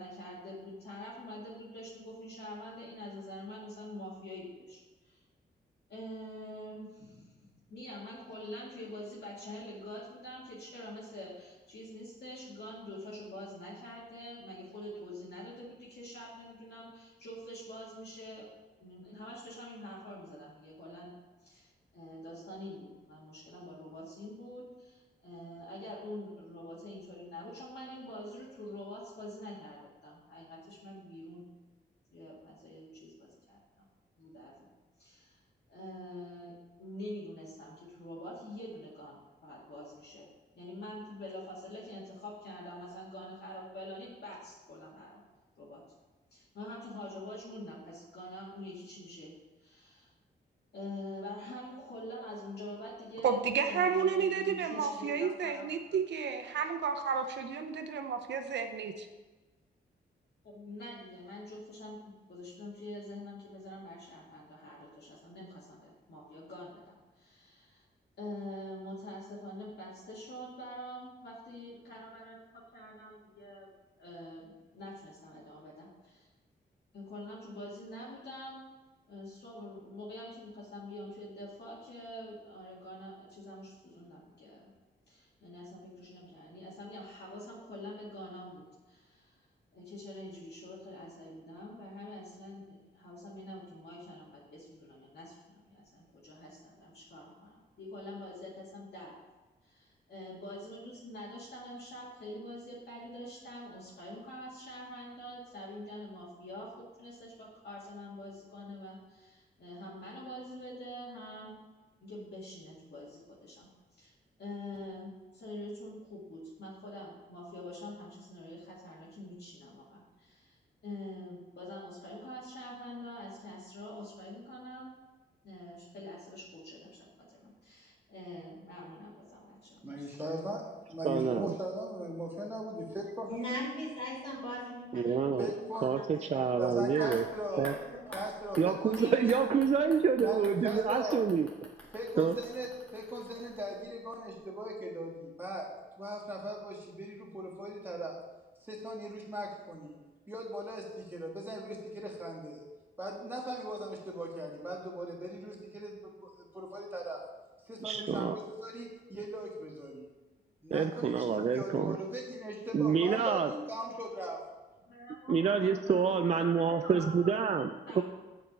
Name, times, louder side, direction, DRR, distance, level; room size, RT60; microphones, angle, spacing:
voice 1, 0.0-5.2 5.9-7.3 7.7-18.5 18.8-21.1 21.4-31.5 32.1-33.6 34.2-34.7 35.0-35.4 35.7-40.3 40.5-45.2 45.6-45.8 46.3-49.3 49.6-50.1 50.7-53.4 53.7-56.0 60.4-67.8 68.2-73.7 74.0-76.3 76.9-78.6 79.1-84.7 85.1-89.4 89.7-99.1 99.6-106.7 107.0-111.5 112.0-114.1 114.4-124.9 125.4-127.0 127.3-130.2 164.9-168.0, left 1 dB, 65° left, -6 dB, 2.2 m, -46 dB
voice 2, 53.2-59.1, right 6 dB, 80° right, 6 dB, 0.7 m, -31 dB
voice 3, 129.8-133.3 135.4-135.9 136.6-137.9 138.1-139.3 140.2-141.3 141.9-145.7 146.0-148.2 148.6-150.0 150.3-152.6 153.0-157.2 157.7-160.1 160.6-164.4, equal, 10° right, -1 dB, 1.6 m, -40 dB
voice 4, 131.0-131.6 134.9-135.5 135.8-137.2 137.6-137.7 138.6-141.5 142.2-142.4 157.8-158.3 160.7-162.0 162.7-163.5 165.3-167.7 168.0-168.1, right 6 dB, 40° right, 7 dB, 0.4 m, -28 dB
voice 5, 133.3-136.4 137.0-137.1 137.5-138.5 138.9-139.5, equal, 30° left, -5 dB, 3.5 m, -41 dB
sound 1, 137.1-144.1 144.4-144.5, equal, 5° left, 1.5 m, -51 dB
7.9 x 5.1 x 7.2 m, 1.2 s
wide cardioid pair, 155°, 18 cm